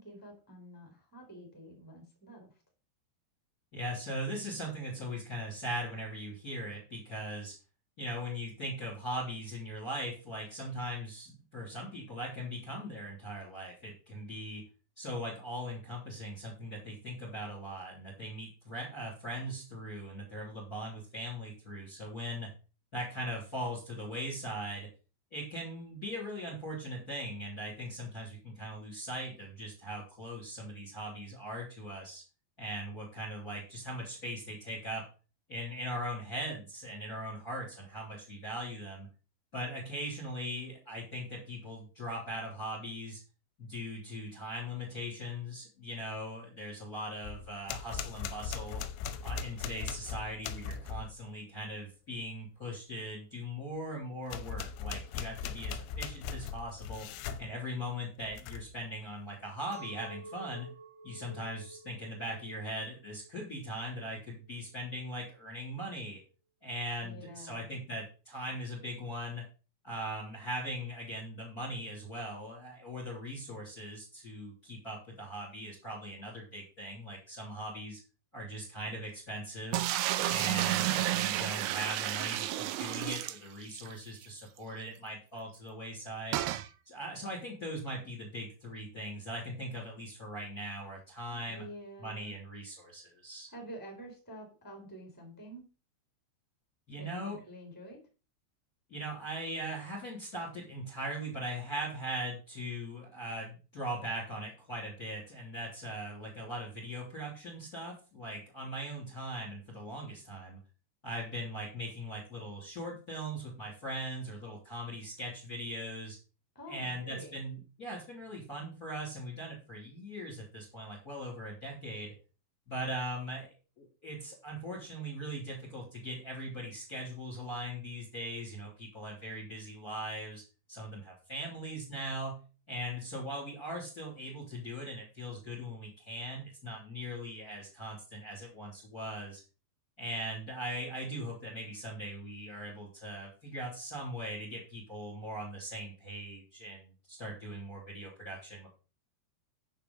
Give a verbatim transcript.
give up on a hobby they once loved? Yeah, so this is something that's always kind of sad whenever you hear it because, you know, when you think of hobbies in your life, like sometimes for some people that can become their entire life. It can be so like all encompassing, something that they think about a lot and that they meet thre- uh, friends through and that they're able to bond with family through. So when that kind of falls to the wayside, it can be a really unfortunate thing. And I think sometimes we can kind of lose sight of just how close some of these hobbies are to us and what kind of like just how much space they take up in, in our own heads and in our own hearts and how much we value them. But occasionally, I think that people drop out of hobbies due to time limitations. You know, there's a lot of uh, hustle and bustle uh, in today's society where you're constantly kind of being pushed to do more and more work. Like you have to be as efficient as possible. And every moment that you're spending on like a hobby, having fun, you sometimes think in the back of your head, this could be time that I could be spending like earning money. And so Yeah. I think that time is a big one. Um, having again the money as well uh, or the resources to keep up with the hobby is probably another big thing. Like some hobbies are just kind of expensive, and if you don't have the money to keep doing it or the resources to support it, it might fall to the wayside. So, uh, so I think those might be the big three things that I can think of at least for right now: are time, money, Yeah. and resources. Have you ever stopped um doing something You that you know, really enjoyed? You know, I uh, haven't stopped it entirely, but I have had to uh, draw back on it quite a bit, and that's uh, like a lot of video production stuff. Like on my own time, and for the longest time, I've been like making like little short films with my friends or little comedy sketch videos, Oh, that's and that's great. been yeah, it's been really fun for us, and we've done it for years at this point, like well over a decade. But um, it's unfortunately really difficult to get everybody's schedules aligned these days. You know, people have very busy lives. Some of them have families now. And so while we are still able to do it and it feels good when we can, it's not nearly as constant as it once was. And I, I do hope that maybe someday we are able to figure out some way to get people more on the same page and start doing more video production.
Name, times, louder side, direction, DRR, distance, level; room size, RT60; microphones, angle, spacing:
voice 1, 0.0-2.5 67.0-67.8 91.3-92.3 93.5-95.6 97.0-98.0 116.5-117.3, equal, ahead, 2 dB, 3.0 m, -48 dB
voice 2, 3.7-7.5 8.0-14.6 15.0-22.5 22.9-24.9 25.3-32.2 32.6-35.0 35.5-39.1 39.5-43.2 43.6-48.8 49.2-57.1 57.4-60.7 61.0-66.2 66.6-69.4 69.8-78.0 78.3-79.8 80.3-86.4 86.8-91.6 92.0-93.5 96.9-97.4 98.9-110.6 111.0-116.2 116.7-122.1 122.7-130.4 130.7-132.4 132.7-139.4 140.0-148.7, equal, 20° left, -1 dB, 3.1 m, -40 dB
sound 1, 47.2-51.1 54.2-57.5 58.2-58.8, left 6 dB, 90° left, 3.2 m, -39 dB
Chink clink, 59.7-65.2, right 2 dB, 40° right, 2.4 m, -51 dB
sound 2, 79.7-83.9 84.3-84.4 84.6-84.7 86.3-86.7, right 14 dB, 85° right, 2.4 m, -31 dB
8.7 x 5.8 x 5.5 m, 0.34 s
omnidirectional pair, 5.5 m